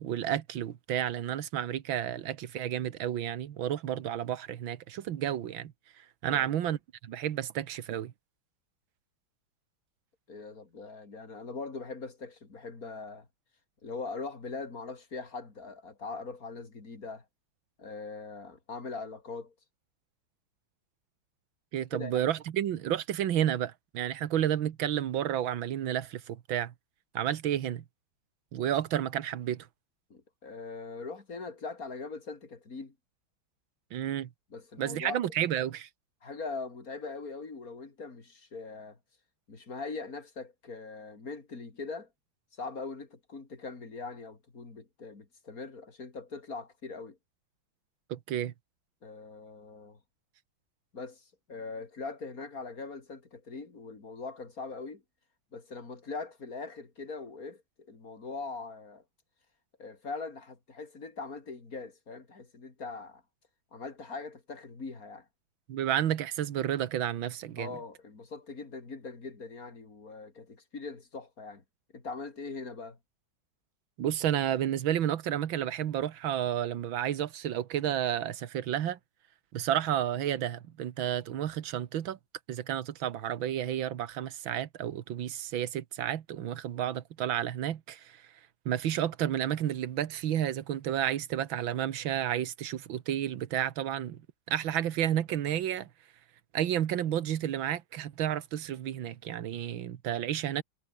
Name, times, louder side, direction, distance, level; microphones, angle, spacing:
voice 1, 0.0-6.8 7.0-8.1 21.7-26.7 27.1-27.8 28.5-29.7 33.9-34.3 34.8-35.9 48.1-48.5 65.7-67.8 74.0-79.0 79.5-82.2 82.5-88.3 88.7-94.2 94.5-95.9 96.5-100.6, right 10 dB, 80° right, 1.9 m, -31 dB
voice 2, 10.3-13.3 13.8-17.3 17.8-19.5 21.9-22.2 30.1-33.0 34.5-35.2 36.2-39.0 39.5-42.1 42.5-47.2 49.0-50.0 50.9-55.0 55.5-59.0 59.8-63.2 63.7-65.3 67.6-71.6 71.9-73.0, left 4 dB, 45° left, 3.8 m, -41 dB
omnidirectional pair, 2.2 m